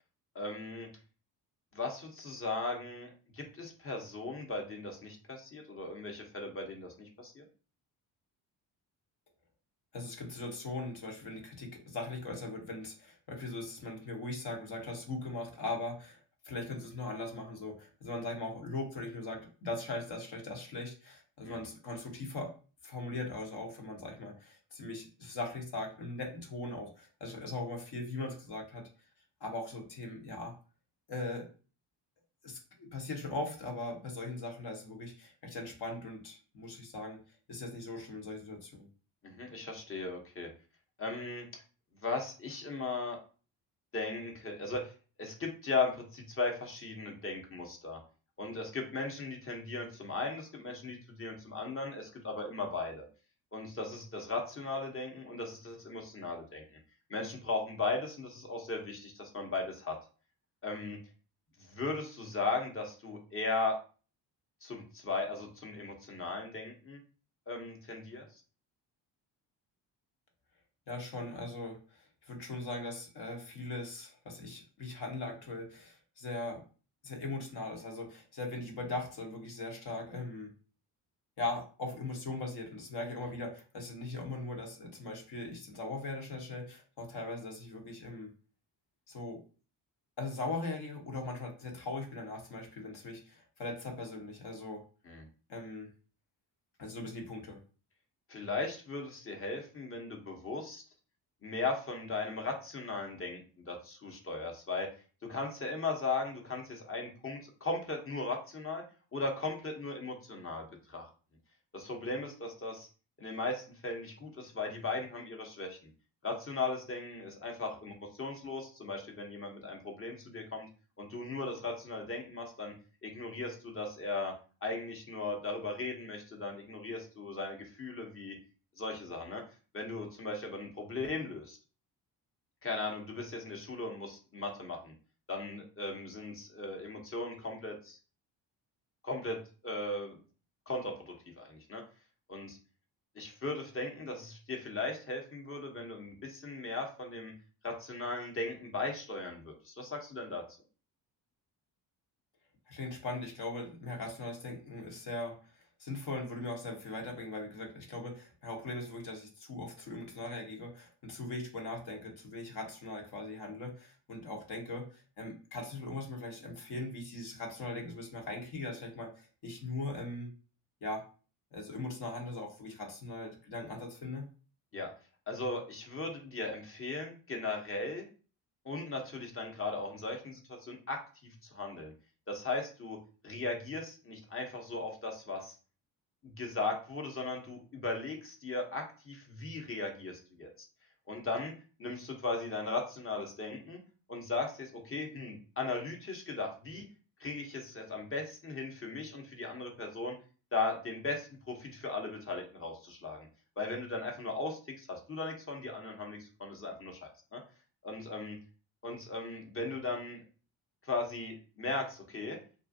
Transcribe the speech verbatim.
Ähm, was würdest du sagen, gibt es Personen, bei denen das nicht passiert oder irgendwelche Fälle, bei denen das nicht passiert? Also, es gibt Situationen, zum Beispiel, wenn die Kritik sachlich geäußert wird, wenn's zum Beispiel so ist, dass man mir ruhig sagt und sagt: „Hast du gut gemacht, aber vielleicht könntest du's noch anders machen“, so. Also, man, sage ich mal, auch lobt, wenn ich nur sagt: „Das scheiße, das schlecht, das schlecht.“ Also, wenn Mhm. man's konstruktiver formuliert, also auch wenn man, sage ich mal, ziemlich sachlich sagt, im netten Ton auch. Also, ist auch immer viel, wie man's gesagt hat. Aber auch so Themen, ja, äh, es passiert schon oft, aber bei solchen Sachen, da ist es wirklich recht entspannt und muss ich sagen, ist jetzt nicht so schlimm in solchen Situationen. Mhm, ich verstehe, okay. Ähm, was ich immer denke also, es gibt ja im Prinzip zwei verschiedene Denkmuster. Und es gibt Menschen, die tendieren zum einen, es gibt Menschen, die tendieren zum anderen, es gibt aber immer beide. Und das ist das rationale Denken und das ist das emotionale Denken. Menschen brauchen beides und das ist auch sehr wichtig, dass man beides hat. Ähm, würdest du sagen, dass du eher zum zwei also, zum emotionalen Denken, ähm, tendierst? Ja, schon. Also, ich würde schon sagen, dass, äh, vieles, was ich wie ich handle aktuell, sehr sehr emotional ist. Also, sehr wenig überdacht, sondern wirklich sehr stark, ähm, ja, auf Emotionen basiert. Und das merke ich immer wieder. Also, nicht immer nur, dass, äh, zum Beispiel ich dann sauer werde schnell, schnell, auch teilweise, dass ich wirklich, ähm, so also, sauer reagiere oder auch manchmal sehr traurig bin danach, zum Beispiel, wenn's mich verletzt hat persönlich. Also, Mhm. ähm also, so 'n bisschen die Punkte. Vielleicht würde es dir helfen, wenn du bewusst mehr von deinem rationalen Denken dazu steuerst, weil du kannst ja immer sagen, du kannst jetzt einen Punkt komplett nur rational oder komplett nur emotional betrachten. Das Problem ist, dass das in den meisten Fällen nicht gut ist, weil die beiden haben ihre Schwächen. Rationales Denken ist einfach emotionslos. Zum Beispiel, wenn jemand mit einem Problem zu dir kommt und du nur das rationale Denken machst, dann ignorierst du, dass er eigentlich nur darüber reden möchte, dann ignorierst du seine Gefühle wie solche Sachen, ne? Wenn du zum Beispiel aber 'n Problem löst keine Ahnung, du bist jetzt in der Schule und musst Mathe machen, dann, ähm, sind, äh, Emotionen komplett komplett, äh, kontraproduktiv eigentlich, ne? Und ich würde f denken, dass es dir vielleicht helfen würde, wenn du 'n bisschen mehr von dem rationalen Denken beisteuern würdest. Was sagst du denn dazu? Klingt spannend. Ich glaube, mehr rationales Denken ist sehr sinnvoll und würde mir auch sehr viel weiterbringen, weil wie gesagt, ich glaube, mein Hauptproblem ist wirklich, dass ich zu oft zu emotional reagiere und zu wenig drüber nachdenke, zu wenig rational quasi handle und auch denke. Ähm, kannst du mir irgendwas mal vielleicht empfehlen, wie ich dieses rationale Denken so 'n bisschen mehr reinkriege, dass ich vielleicht mal nicht nur, ähm, ja, also, emotional handle, sondern auch wirklich rational Gedankenansatz finde? Ja, also, ich würde dir empfehlen, generell und natürlich dann grade auch in solchen Situationen aktiv zu handeln. Das heißt, du reagierst nicht einfach so auf das, was gesagt wurde, sondern du überlegst dir aktiv: „Wie reagierst du jetzt?“ Und dann nimmst du quasi dein rationales Denken und sagst jetzt: „Okay, hm, analytisch gedacht, wie kriege ich es jetzt am besten hin für mich und für die andere Person, da den besten Profit für alle Beteiligten rauszuschlagen?“ Weil wenn du dann einfach nur austickst, hast du da nix von, die anderen haben nix davon, das ist einfach nur Scheiße, ne? Und, ähm und, ähm, wenn du dann quasi merkst: „Okay“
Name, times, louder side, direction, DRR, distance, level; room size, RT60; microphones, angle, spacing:
voice 1, 0.3-0.9 1.7-7.4 21.4-21.6 39.2-40.5 41.0-41.6 42.0-43.2 43.9-44.9 45.2-48.0 48.4-53.1 53.5-56.6 57.1-60.0 60.6-61.0 61.6-63.8 64.6-67.0 67.5-68.3 95.1-95.2 98.3-100.8 101.4-103.4 103.7-104.9 105.2-108.8 109.1-111.0 111.7-112.9 113.2-115.8 116.2-120.7 121.0-122.7 123.0-124.3 124.6-128.4 128.8-129.4 129.7-131.6 132.6-134.9 135.3-138.0 139.0-139.4 139.6-140.2 140.7-141.8 142.3-142.6 143.1-147.3 147.6-150.4 174.7-174.9 175.3-178.1 178.6-181.9 182.3-183.0 183.2-185.5 186.2-190.5 191.1-191.5 191.8-193.8 194.1-196.9 197.2-200.1 200.5-203.3 203.6-207.0 207.3-207.4 207.8-208.4 208.8-210.2 210.8-212.4, left 3 dB, 25° left, 3 dB, 0.9 m, -37 dB
voice 2, 9.9-16.2 16.4-22.5 22.8-28.9 29.4-30.5 31.1-31.5 32.4-37.2 37.5-38.9 70.9-76.6 77.0-80.5 81.4-88.3 89.1-89.4 90.2-94.8 95.5-95.9 96.8-97.6 152.7-170.3 170.8-171.0 171.5-174.3, left 2 dB, 50° left, 2 dB, 1.1 m, -40 dB
2.5 x 2.3 x 2.6 m, 0.36 s
hypercardioid pair, 50°, 50 cm